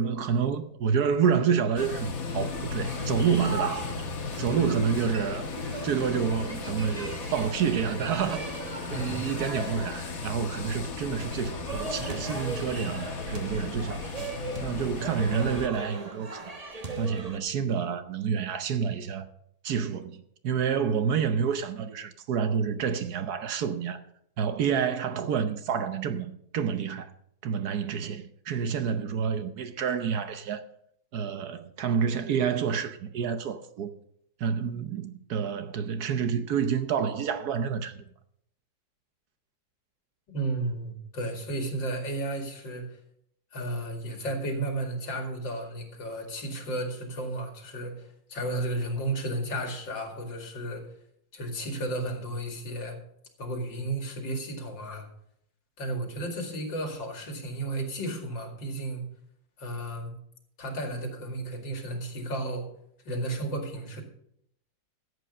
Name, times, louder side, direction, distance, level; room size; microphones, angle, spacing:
voice 1, 0.0-3.8 4.4-5.5 5.8-8.4 8.9-14.1 14.6-16.4 17.0-19.3 19.6-20.2 20.4-24.0 24.4-27.1 27.4-30.6 31.1-33.9 34.4-38.0, right 7 dB, 65° right, 1.2 m, -28 dB
sound 1, 1.7-17.4, right 3 dB, 25° right, 1.0 m, -39 dB
sound 2, 1.8-15.7, left 4 dB, 55° left, 1.5 m, -36 dB
voice 2, 40.3-43.0 43.5-50.8 51.3-53.0 53.4-55.1 55.8-59.1 59.6-60.1 60.6-62.7 63.1-64.0, right 1 dB, 85° left, 2.9 m, -33 dB
13.5 x 8.2 x 5.4 m
omnidirectional pair, 2.0 m